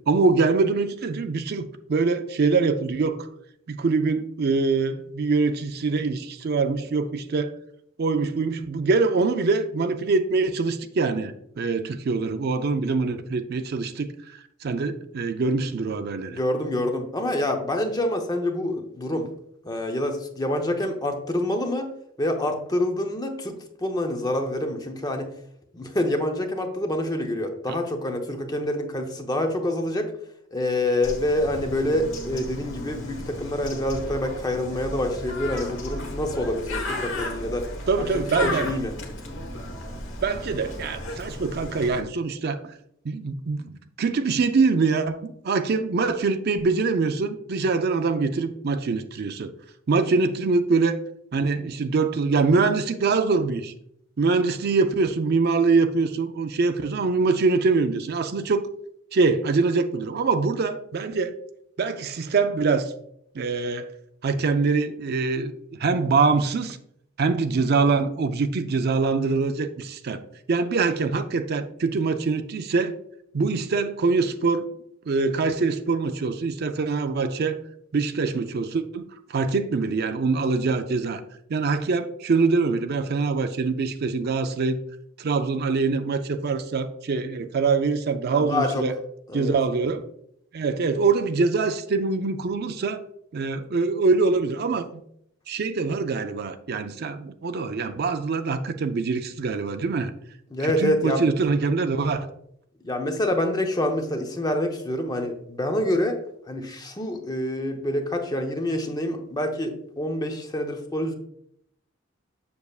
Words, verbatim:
Ama o gelmeden önce de değil mi, bir sürü böyle şeyler yapıldı. Yok bir kulübün e, bir yöneticisiyle ilişkisi varmış. Yok işte oymuş buymuş. Bu gene onu bile manipüle etmeye çalıştık yani e, Türkiye olarak. O adamı bile manipüle etmeye çalıştık. Sen de e, görmüşsündür o haberleri. Gördüm gördüm. Ama ya bence ama sence bu durum e, ya da yabancı hakem arttırılmalı mı? Veya arttırıldığında Türk futboluna hani zarar verir mi? Çünkü hani yabancı hakem arttırdı bana şöyle geliyor. Daha çok hani Türk hakemlerinin kalitesi daha çok azalacak. Ee, ve hani böyle e, dediğim gibi büyük takımlar hani birazcık daha belki kayrılmaya da başlayabilir. Hani bu durum nasıl olabilir? Türk hakemi ya da tabii tabii ben yani. Bence de yani saçma kanka yani sonuçta kötü bir şey değil mi ya? Hakem maç yönetmeyi beceremiyorsun. Dışarıdan adam getirip maç yönettiriyorsun. Maç yönettirmek böyle hani işte dört yıl yani mühendislik daha zor bir iş. Mühendisliği yapıyorsun, mimarlığı yapıyorsun, o şey yapıyorsun ama bir maçı yönetemiyorum diyorsun. Aslında çok şey acınacak bir durum. Ama burada bence belki sistem biraz e, hakemleri e, hem bağımsız hem de cezalan, objektif cezalandırılacak bir sistem. Yani bir hakem hakikaten kötü maç yönettiyse bu ister Konyaspor, e, Kayserispor maçı olsun, ister Fenerbahçe, Beşiktaş maçı olsun fark etmemeli yani onun alacağı ceza. Yani hakem şunu dememeli. Ben Fenerbahçe'nin, Beşiktaş'ın, Galatasaray'ın, Trabzon'un aleyhine maç yaparsam, şey, karar verirsem daha uzun süre ceza alıyorum. Evet, evet. Orada bir ceza sistemi uygun kurulursa e, öyle olabilir. Ama şey de var galiba. Yani sen o da var. Yani bazıları da hakikaten beceriksiz galiba, değil mi? Evet, Kötü evet. Maçı yöneten hakemler de var. Ya mesela ben direkt şu an mesela isim vermek istiyorum. Hani bana göre hani şu e, böyle kaç yani yirmi yaşındayım. Belki on beş senedir futbol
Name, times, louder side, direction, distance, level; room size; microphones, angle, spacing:
voice 1, 0.1-3.3 3.7-7.5 8.0-16.4 27.7-27.8 37.9-38.7 40.2-42.7 43.0-49.5 49.9-51.0 51.3-53.7 54.2-58.7 59.1-61.3 61.8-62.9 63.3-63.9 64.2-65.5 65.8-66.8 67.2-70.2 70.5-72.9 73.3-74.7 75.1-77.6 77.9-81.2 81.5-84.8 85.2-88.9 89.3-90.0 90.5-93.0 93.3-95.0 95.5-100.1 100.6-102.3, right 4 dB, 55° right, 0.4 m, -24 dB
voice 2, 16.3-19.3 19.6-21.9 22.2-25.3 25.7-30.1 30.5-37.7 38.1-38.9 88.3-88.8 89.3-89.5 100.5-101.3 102.8-106.2 106.5-111.1, left 1 dB, 20° left, 0.8 m, -26 dB
Bird, 31.0-42.0, left 1 dB, 70° left, 1.2 m, -34 dB
7.0 x 6.5 x 2.4 m
head